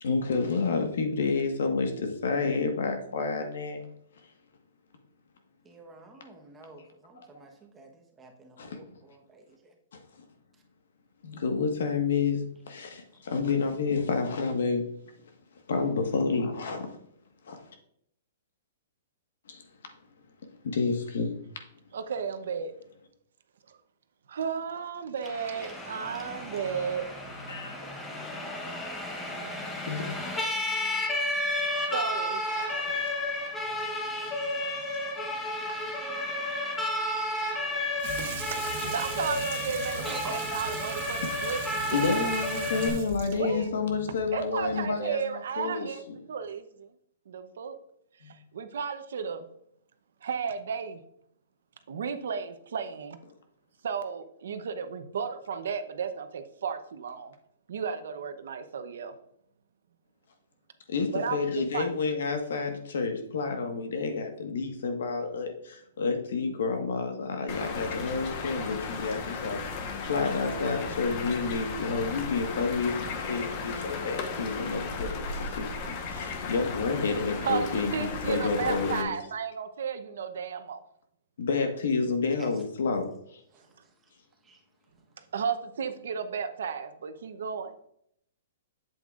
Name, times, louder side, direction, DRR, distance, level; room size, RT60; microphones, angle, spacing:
voice 1, 0.0-3.8 8.6-8.8 11.2-14.9 15.7-16.9 17.4-17.6 19.5-19.6 20.6-21.4 27.5-27.8 29.9-30.0 32.5-33.1 37.9-38.3 41.2-41.3 41.9-46.2 48.2-48.3 60.9-69.6 70.1-79.1 81.4-83.4, left 4 dB, 80° left, 5 dB, 1.4 m, -29 dB
voice 2, 5.6-9.7 13.1-13.2 40.0-40.3 83.5-84.1 84.4-84.6, right 3 dB, 10° right, 2 dB, 1.1 m, -48 dB
voice 3, 21.9-22.7 24.3-27.1 31.9-32.4 38.8-42.1 43.4-43.8 44.3-46.0 46.3-46.9 47.3-47.8 48.5-49.4 50.2-51.0 51.9-53.2 53.8-57.3 57.7-59.1 61.1-61.4 61.7-61.9 77.4-80.8 85.3-87.9, right 6 dB, 75° right, 9 dB, 0.8 m, -33 dB
Siren, 25.2-42.9, left 1 dB, 10° left, 1.0 m, -32 dB
Water tap faucet / Sink (filling or washing), 38.0-45.0, right 6 dB, 45° right, 1.2 m, -39 dB
sound 1, 67.5-79.0, left 4 dB, 40° left, 1.1 m, -35 dB
7.9 x 7.9 x 2.5 m, 0.72 s
hypercardioid pair, 160°, 0 cm